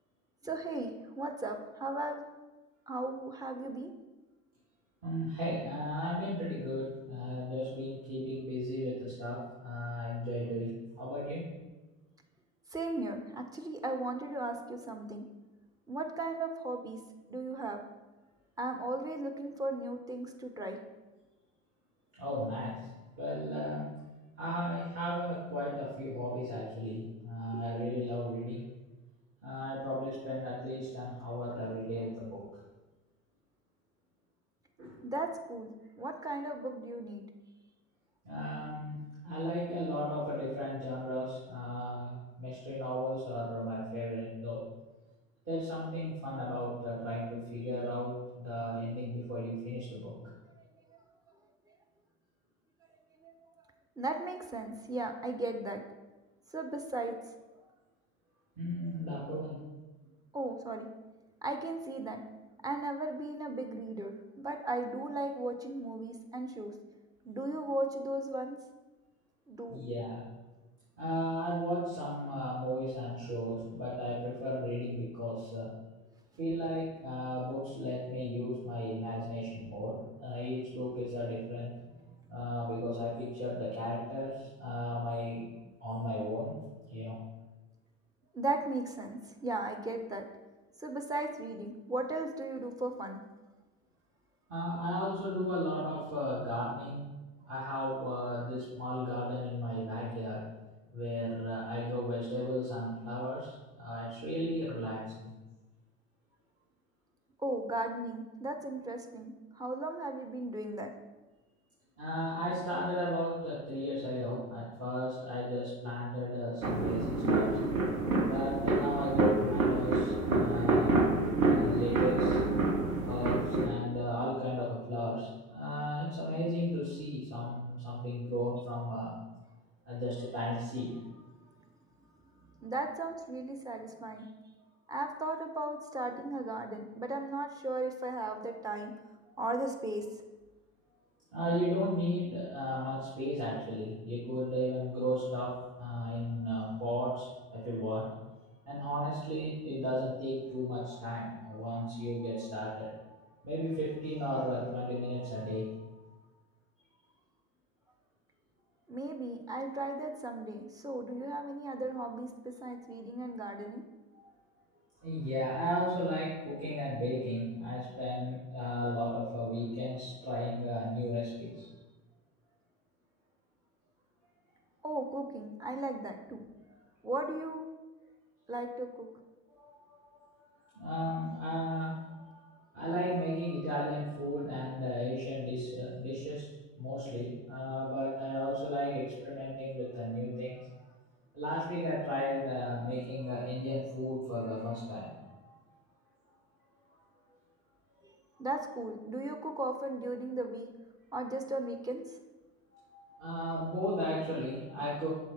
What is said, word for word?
So hey, what's up? How have how have you been? Um, hey, uh, I've been pretty good. Uh, just been keeping busy with the stuff uh, I enjoy doing. How about you? Same here. Actually, I wanted to ask you something. What kind of hobbies do you have? I'm always looking for new things to try. Oh, nice. Well, uh, I have uh, quite a few hobbies actually. Uh, I really love reading. Uh, I probably spend at least an hour every day with a book. That's cool. What kind of book do you need? Um, I like a lot of uh, different genres. Uh, mystery novels are my favorite, though. There's something fun about uh, trying to figure out the ending before you finish the book. That makes sense. Yeah, I get that. So besides, Mm, Dapur. oh, sorry. I can see that. I've never been a big reader, but I do like watching movies and shows. Do you watch those ones? Do. Yeah, uh, I watch some uh, movies and shows, but I prefer reading because uh, feel like uh, books let me use my imagination more. Uh, each book is a different uh, because I picture the characters uh, my on my own. You know. That makes sense. Yeah, I get that. So, besides reading, what else do you do for fun? Uh, I also do a lot of uh, gardening. I have uh, this small garden in my backyard where uh, I grow vegetables and flowers. Uh, it's really relaxing. Oh, gardening. That's interesting. How long have you been doing that? Uh, I started about uh, three years ago. At first, I just planted uh, some basic stuff, but now I grow tomatoes, uh, uh, lettuce, herbs, and uh, all kind of uh, flowers. Uh, it's amazing to see some something grown from uh, uh, just a tiny seed. That sounds really satisfying. I've thought about starting a garden, but I'm not sure if I have the time or the space. Uh, you don't need uh, much space actually. You could even grow stuff uh, in uh, pots if you want. And honestly, it doesn't take too much time once you get started. Maybe fifteen or uh, twenty minutes a day. Maybe I'll try that someday. So, do you have any other hobbies besides reading and gardening? Yeah, I also like cooking and baking. I spend a lot of uh, weekends trying uh, new recipes. Oh, cooking. I like that too. What do you like to cook? Um, uh, I like making Italian food and uh, Asian dish, uh, dishes mostly, uh, but I also like experimenting with uh, new things. Last week I tried uh, making uh, Indian food for the first time. That's cool. Do you cook often during the week or just on weekends? Uh, both actually. I cook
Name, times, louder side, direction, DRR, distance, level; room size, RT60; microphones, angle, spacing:
voice 1, 0.4-2.2 2.9-3.9 12.7-15.3 15.9-17.0 17.3-17.8 18.6-20.8 27.5-27.6 35.0-35.7 36.0-37.2 50.9-51.0 53.2-53.3 54.0-55.8 56.5-57.1 57.6-57.7 60.3-60.9 61.4-62.2 62.6-64.2 64.4-66.7 67.2-68.6 69.5-69.8 82.1-82.2 88.3-90.2 90.8-93.2 107.4-110.9 132.6-134.3 134.9-138.9 139.4-140.1 158.9-163.8 174.8-176.4 177.0-177.6 178.5-179.1 198.4-200.7 201.1-202.0, right 2 dB, 10° right, 4 dB, 0.5 m, -36 dB
voice 2, 5.0-11.5 22.1-22.8 23.2-23.9 24.4-28.7 29.4-32.4 34.8-35.0 38.2-44.6 45.5-50.1 58.6-59.6 69.7-70.3 71.0-75.7 76.4-81.7 82.3-85.5 85.8-86.5 86.9-87.2 94.5-97.0 97.5-100.4 100.9-105.3 112.0-117.6 118.2-121.0 121.4-122.4 123.0-129.1 129.9-131.0 136.1-136.2 141.3-148.1 148.7-153.2 153.4-155.8 164.1-164.3 165.0-171.7 179.5-182.5 182.7-186.5 186.8-190.7 191.3-195.5 202.7-205.1, equal, 35° right, -8 dB, 2.2 m, -35 dB
sound 1, 116.6-123.7, right 2 dB, 75° right, 1.0 m, -28 dB
6.1 x 4.3 x 4.0 m, 1.1 s
figure-of-eight pair, 65°, 42 cm